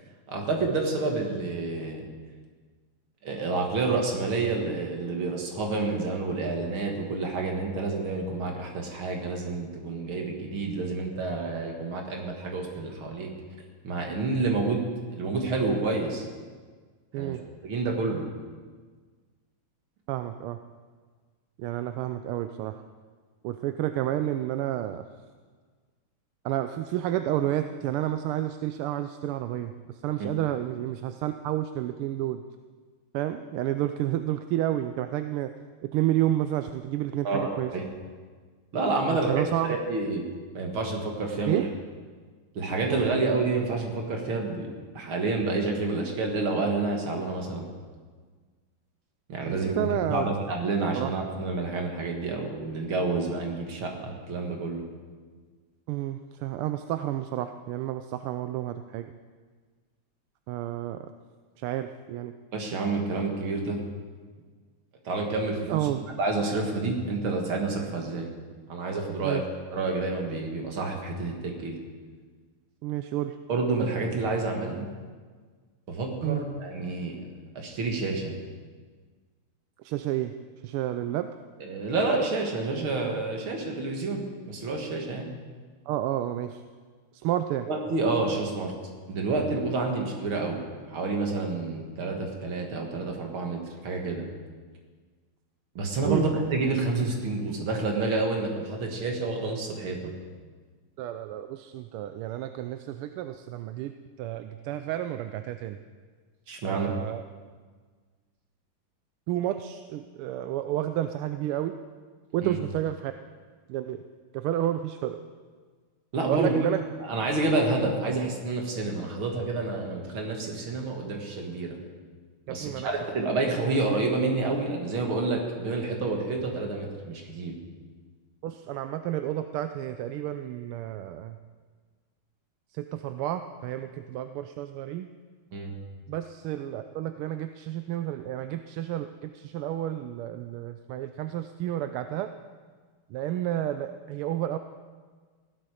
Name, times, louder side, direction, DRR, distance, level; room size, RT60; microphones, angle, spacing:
voice 1, 0.3-2.0 3.2-13.3 13.8-14.9 15.2-16.2 17.2-17.4 17.6-18.2 30.2-30.3 37.2-37.8 38.7-40.2 40.5-41.7 42.6-47.7 49.3-49.7 50.1-54.8 62.5-63.8 65.0-65.9 66.2-68.3 68.7-69.4 69.7-71.8 73.5-74.9 75.9-77.2 77.5-78.4 81.6-84.2 84.5-85.3 87.7-88.7 89.1-90.6 90.9-94.2 95.8-100.1 106.5-106.9 112.4-112.6 116.1-116.5 117.0-121.8 122.5-127.5 135.5-135.8, right 3 dB, 70° right, 1 dB, 2.5 m, -29 dB
voice 2, 20.1-20.6 21.6-22.8 23.4-25.0 26.4-32.4 33.1-35.5 35.9-37.7 39.1-39.8 41.5-41.7 49.5-50.3 51.0-51.1 55.9-59.1 60.5-61.1 61.6-62.3 65.7-66.0 69.2-69.4 72.8-73.4 76.2-76.4 79.8-80.3 80.6-81.3 85.9-86.6 87.1-87.7 96.0-96.2 101.0-103.9 104.2-105.8 106.6-107.2 109.3-111.7 112.3-113.1 113.7-114.0 114.3-115.2 116.3-116.8 122.5-122.9 128.4-131.4 132.7-135.1 136.1-142.3 143.1-144.6, right 13 dB, 90° right, 9 dB, 1.5 m, -30 dB
16.0 x 12.0 x 4.9 m, 1.5 s
omnidirectional pair, 2.4 m